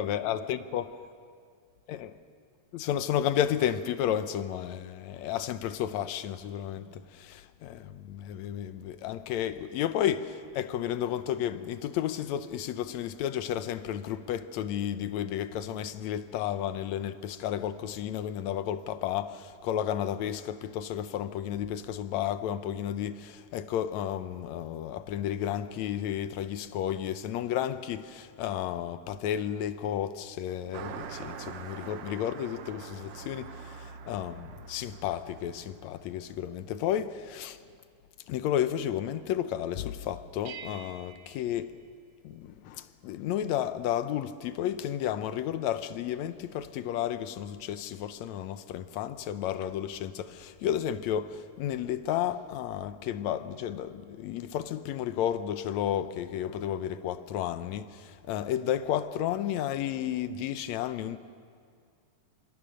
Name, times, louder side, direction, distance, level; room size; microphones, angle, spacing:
voice 1, 0.0-1.0 1.9-2.1 2.7-37.6 38.3-41.7 42.2-61.2, left 10 dB, 75° left, 1.9 m, -32 dB
Car passing by, 30.7-36.5, right 6 dB, 65° right, 1.6 m, -44 dB
sound 1, 40.5-42.7, right 7 dB, 90° right, 2.6 m, -48 dB
26.0 x 25.5 x 6.4 m
omnidirectional pair, 3.6 m